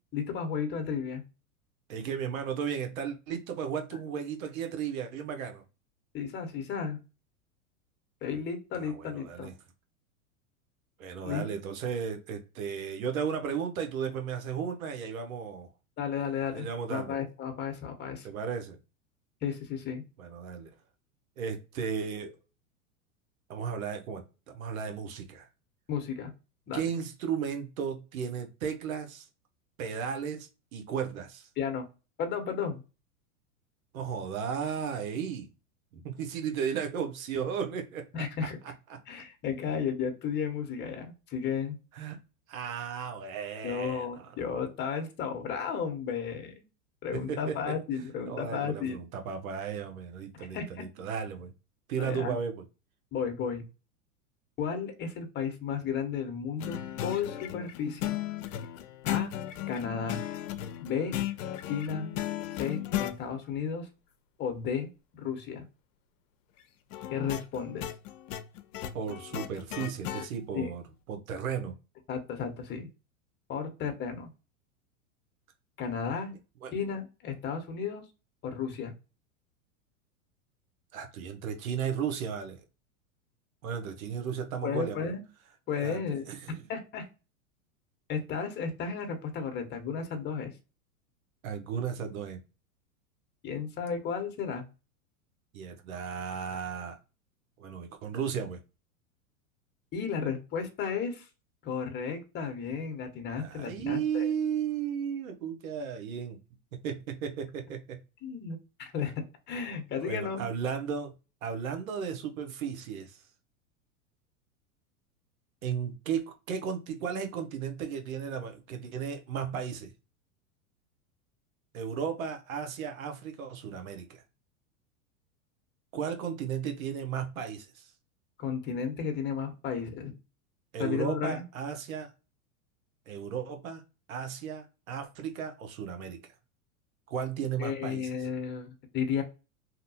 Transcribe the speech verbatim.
¿Listo para el jueguito de trivia? Es que mi hermano, todo bien, ¿estás listo para jugarte un jueguito aquí de trivia? Bien bacano. Sí, sabes, sí, sabes. Estoy listo, Ah, listo, bueno, listo. dale. Bueno, dale. Listo. Entonces, este, yo te hago una pregunta y tú después me haces una y ahí vamos, Dale, dale, ahí le dale. vamos Va para dando. eso, va para eso, va para eso. ¿Te parece? Sí, sí, sí, sí. Bueno, dale. Este, vamos a hablar de, como- vamos a hablar de música. Música. ¿Qué Dale. instrumento tiene teclas, pedales y cuerdas? Piano. Perdón, perdón. No joda, ey. Y si ni te di las opciones. Es que yo, yo estudié música ya. Así que Ah, yo, bueno. yo estaba sobrado, hombre. Pregunta fácil, No, pregunta dale, una fácil. pregunta para ella, hombre. Listo, listo, listo. Dale, pues. Tira Dale, tú para dale. ver, pues. Voy, voy. ¿Cuál es el país más grande del mundo por superficie? A, Canadá. B, China. C, Estados Unidos. O D, Rusia. ¿Qué respondes? Por superficie, es decir, Sí, por, por terreno. exacto, exacto, sí. Por terreno. ¿Canadá, Bueno, China, Estados Unidos o Rusia? ah, estoy entre China y Rusia, vale. Bueno, entre China y Rusia estamos Puede, colia, pero. puede, Espérate. puede. Estás, estás en la respuesta correcta. Alguna de esas dos es. Alguna de esas dos es. ¿Quién sabe cuál será? Mierda. Bueno, voy con Rusia, pues. Y la respuesta es correcta. Bien, la atinaste, la atinaste. Ay, me escucha bien. Casi que Bueno, no. hablando, hablando de superficies. ¿En qué, qué conti- cuál es el continente que tiene, la ma- que tiene más países? ¿Europa, Asia, África o Sudamérica? ¿Cuál continente tiene más países? Continente que tiene más países. Repítelo otra vez. ¿Europa, Asia, Europa, Asia, África o Sudamérica? ¿Cuál tiene más países? Eh, diría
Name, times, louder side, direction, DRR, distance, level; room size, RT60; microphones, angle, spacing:
voice 1, 0.1-1.2 6.1-7.0 8.2-9.5 11.2-11.5 16.0-18.3 19.4-20.0 25.9-26.3 26.7-26.8 31.6-31.9 32.2-32.8 38.1-38.6 39.1-41.8 43.6-46.6 47.0-49.0 50.5-50.8 52.0-52.3 53.1-53.7 54.6-58.2 59.0-59.3 59.7-60.2 60.8-61.2 61.6-62.1 62.6-63.9 64.4-64.9 65.1-65.7 67.1-67.9 70.5-70.7 72.1-72.9 73.5-74.3 75.8-76.3 76.7-78.0 78.4-78.9 84.6-85.2 85.7-86.2 86.7-87.1 88.1-90.5 93.4-94.6 99.9-101.3 101.6-104.3 108.2-109.1 109.5-110.4 128.4-130.2 130.8-131.4 137.6-139.2, left 6 dB, 25° left, 6 dB, 0.7 m, -33 dB
voice 2, 1.9-5.6 8.7-9.5 11.0-15.7 16.5-17.2 18.2-18.8 20.2-20.7 21.4-22.3 23.5-25.5 26.7-29.3 29.8-31.5 33.9-35.5 35.9-38.2 41.9-42.2 42.5-44.3 47.1-47.8 48.3-51.5 51.9-52.6 68.9-70.8 71.1-71.7 76.6-76.7 80.9-82.6 83.6-85.0 85.8-86.6 91.4-92.4 95.5-97.0 97.6-98.6 103.4-106.4 106.8-108.0 110.0-111.1 111.4-113.2 115.6-119.9 121.7-124.2 125.9-127.9 130.7-132.1 133.1-133.8 134.1-136.2 137.1-138.1, right 7 dB, 75° right, 5 dB, 0.9 m, -35 dB
sound 1, 56.6-63.2 66.9-70.3, left 12 dB, 65° left, 0.5 m, -35 dB
2.7 x 2.1 x 2.7 m, 0.31 s
hypercardioid pair, 105°, 42 cm